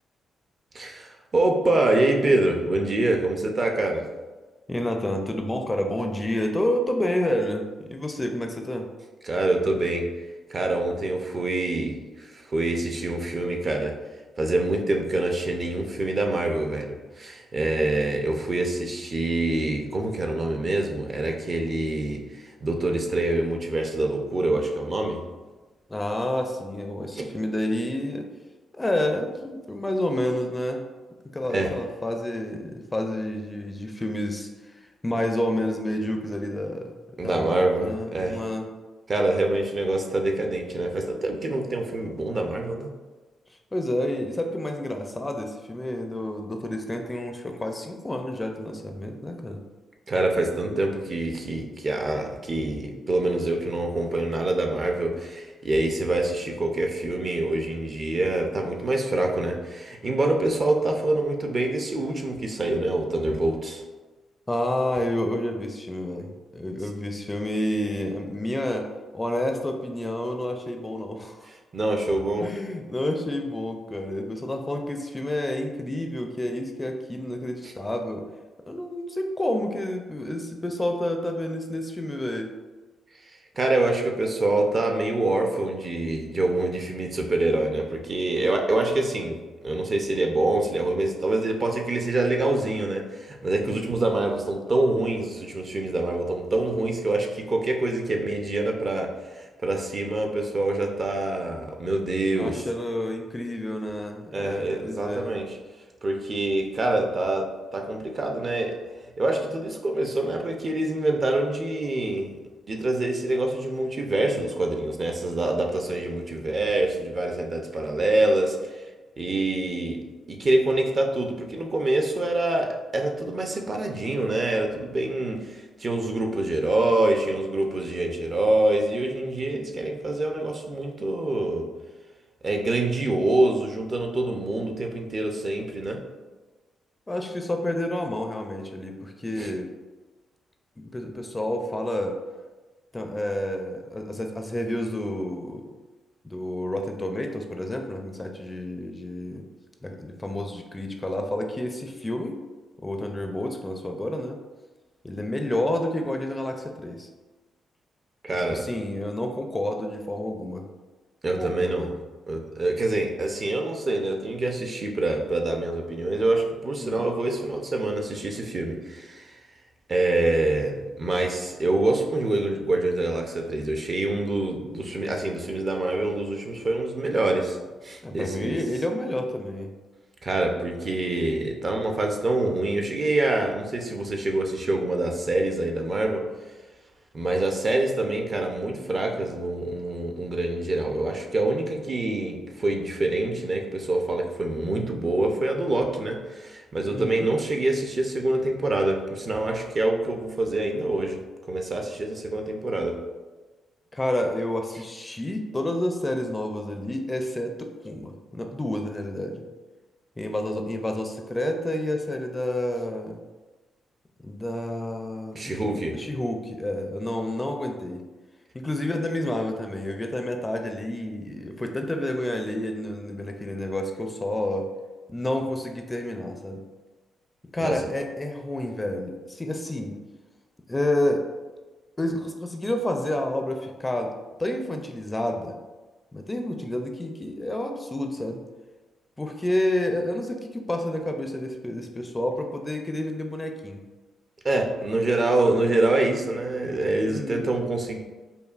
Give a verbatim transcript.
Opa, e aí Pedro? Bom dia, como você tá, cara? E aí, Nathan, tudo bom, cara? Bom dia. Tô, tô bem, velho. E você, como é que você tá? Cara, eu tô bem. Cara, ontem eu fui, fui assistir um filme, cara. Fazia muito tempo que eu não assistia nenhum filme da Marvel, velho. É, eu fui assistir. Como que era o nome mesmo? Era aquele Doutor Estranho e o Multiverso da Loucura, eu acho que é o nome. Ah, sim, eu- esse filme daí é mais ou menos, né? Aquela, aquela É, fase, fase de, de filmes mais ou menos medíocres ali da, da da Marvel, Marvel. né? É. Mas, Cara, realmente o negócio tá decadente, né? Faz tanto tempo que não tem um filme bom da Marvel, né? pois é, e sabe o que é mais engraçado? Esse filme do doutor Estranho tem uns quase cinco anos já de lançamento, né, cara? Cara, faz tanto tempo que, que, que, a, que, pelo menos eu que não acompanho nada da Marvel, e aí você vai assistir qualquer filme hoje em dia, tá muito mais fraco, né? Embora o pessoal tá falando muito bem desse último que saiu, né? O Thunderbolts. Ah, eu, eu já vi esse filme, velho. Eu, eu vi esse filme. Minha honesta opinião, eu não achei bom, não. Não, achou bom? Não achei bom, cara. O pessoal tá falando que esse filme é incrível, que é isso, que é aquilo, inacreditável. Eu não, não sei como que esse pessoal tá, tá vendo isso nesse filme, velho. Cara, eu acho que o pessoal tá meio órfão de, de algum de filme de super-herói, né? Porque eu, eu acho que assim, eu não sei se ele é bom, se ele é ruim, mas talvez ele possa ser que ele seja legalzinho, né? Mas é que os últimos da Marvel estão tão ruins, os últimos filmes da Marvel estão tão ruins que eu acho que qualquer coisa que é mediana pra, pra cima, o pessoal já tá. Meu Deus. Achando incrível, né? É, É, pois é. exatamente. Porque, cara, tá, tá complicado, né? Eu acho que tudo isso começou na época que eles inventaram de, de trazer esse negócio de multiverso nos quadrinhos, né? Essas a- adaptações de multiverso, de várias realidades paralelas e, e querer conectar tudo. Porque no começo era, era tudo mais separadinho, né? Era tudo bem. Tinha os grupos de heróis, tinha os grupos de anti-heróis, e hoje em dia eles querem fazer um negócio muito é grandioso, juntando todo mundo o tempo inteiro sempre, né? Eu acho que só perderam a mão realmente ali, porque o pe- o pessoal fala. Então, é, as, as reviews do, do Rotten Tomatoes, por exemplo, né, um site de, de, de famoso de crítica lá, fala que esse filme, o Thunderbolts, que lançou agora, né? Ele é melhor do que Guardiões da Galáxia três. Cara, Assim, eu não concordo de forma alguma eu também com... não. Eu- eu- quer dizer, assim, eu não sei, né? Eu tenho que assistir pra, pra dar minhas opiniões. Eu acho que, por sinal, eu vou esse final de semana assistir esse filme. É, mas eu gosto muito de Guardiões da Galáxia três. Eu achei um do- dos filmes, assim, dos filmes da Marvel, um dos últimos foi um dos melhores. Ah, pra mim, ele é Desses. o melhor também. Cara, porque tá numa fase tão ruim. Eu cheguei a. Não sei se você chegou a assistir alguma das séries aí da Marvel. Mas as séries também, cara, muito fracas no, no, no grande geral. Eu acho que a única que foi diferente, né, que o pessoal fala que foi muito boa, foi a do Loki, né? Mas eu também não Uhum. cheguei a assistir a segunda temporada. Por sinal, eu acho que é algo que eu vou fazer ainda hoje. Começar a assistir essa segunda temporada. Cara, eu assisti todas as séries novas ali, exceto uma. Não, duas, na realidade. Invasão, Invasão Secreta e a série da... Da. She-Hulk. She-Hulk, é, eu não, não aguentei. Inclusive a da Miss Marvel também. Eu vi até a metade ali. e Foi tanta vergonha ali no- vendo aquele negócio que eu só não consegui terminar, sabe? Cara, Nossa. é, é ruim, velho. Assim, assim é, eles cons- conseguiram fazer a obra ficar tão infantilizada, mas tão infantilizada que, que é um absurdo, sabe? Porque eu não sei o que que passa na cabeça desse, pe- desse pessoal pra poder querer vender bonequinho. É, no geral, no geral é isso, né? É, eles tentam Uhum. conseguir.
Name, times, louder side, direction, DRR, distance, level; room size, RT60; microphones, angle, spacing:
voice 1, 0.7-4.1 9.2-10.1 10.5-13.9 14.4-25.2 27.2-27.3 31.5-31.7 37.2-38.4 39.1-42.9 50.1-63.8 71.5-72.5 77.6-77.7 83.6-102.6 104.3-105.6 106.0-108.8 109.2-112.4 112.7-118.9 119.2-131.7 132.4-136.0 139.4-139.5 158.2-158.7 161.2-161.9 162.3-169.4 169.9-177.6 177.8-178.6 180.2-186.3 187.1-201.2 201.5-203.0 215.3-216.0 227.6-227.8 244.4-248.0, right 2 dB, 40° right, 3 dB, 0.5 m, -26 dB
voice 2, 4.7-8.9 25.9-28.3 28.7-30.8 31.3-34.8 35.0-37.0 37.2-38.7 43.7-49.6 64.5-68.9 69.1-71.5 72.4-78.2 78.7-82.5 93.7-93.9 102.4-105.3 137.1-139.7 140.8-142.2 142.9-145.7 146.2-149.5 149.8-152.4 152.8-154.4 155.0-157.1 158.3-160.7 161.2-161.9 166.8-167.0 178.0-179.7 196.9-197.3 203.9-209.5 210.2-213.2 214.2-218.0 218.5-224.7 225.1-226.6 227.5-230.0 230.7-231.2 232.0-234.1 234.4-235.6 236.1-238.4 239.2-243.8 247.1-247.4, left 1 dB, 20° left, 3 dB, 0.4 m, -29 dB
5.3 x 2.2 x 2.4 m, 1.3 s
cardioid pair, 80°, 0 cm